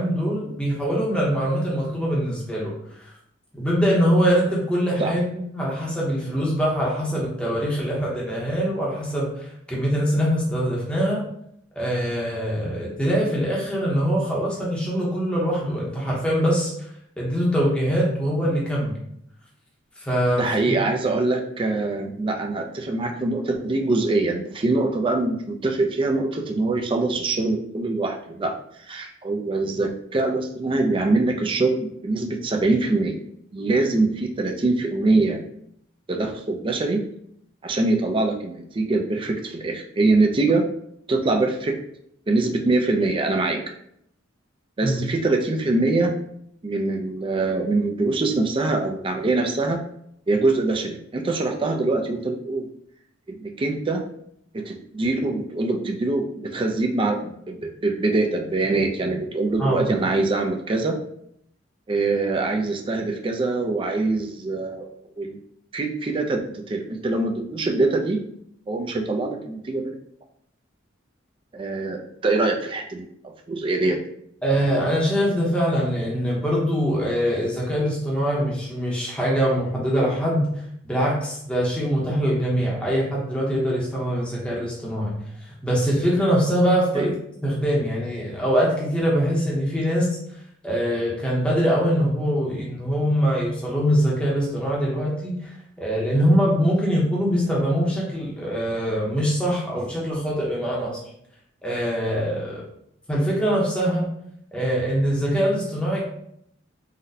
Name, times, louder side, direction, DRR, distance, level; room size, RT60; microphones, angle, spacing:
voice 1, 0.0-2.7 3.0-3.1 3.5-11.2 11.8-16.7 17.2-19.0 20.0-20.7 44.8-45.0 59.6-59.8 74.4-80.5 80.8-85.2 85.6-87.1 87.4-90.2 90.6-101.0 101.6-102.6 103.1-104.1 104.5-106.0, equal, 5° left, -5 dB, 0.7 m, -23 dB
voice 2, 20.4-28.5 28.9-33.2 33.5-35.4 36.1-37.0 37.6-40.7 41.1-41.8 42.3-43.6 44.8-46.1 46.6-49.8 50.3-52.7 53.3-54.0 54.5-61.0 61.9-64.9 65.2-65.4 65.7-68.2 68.7-69.9 71.5-73.1 73.5-74.0 86.9-87.1, right 2 dB, 25° right, 3 dB, 0.3 m, -23 dB
3.9 x 2.1 x 2.6 m, 0.71 s
head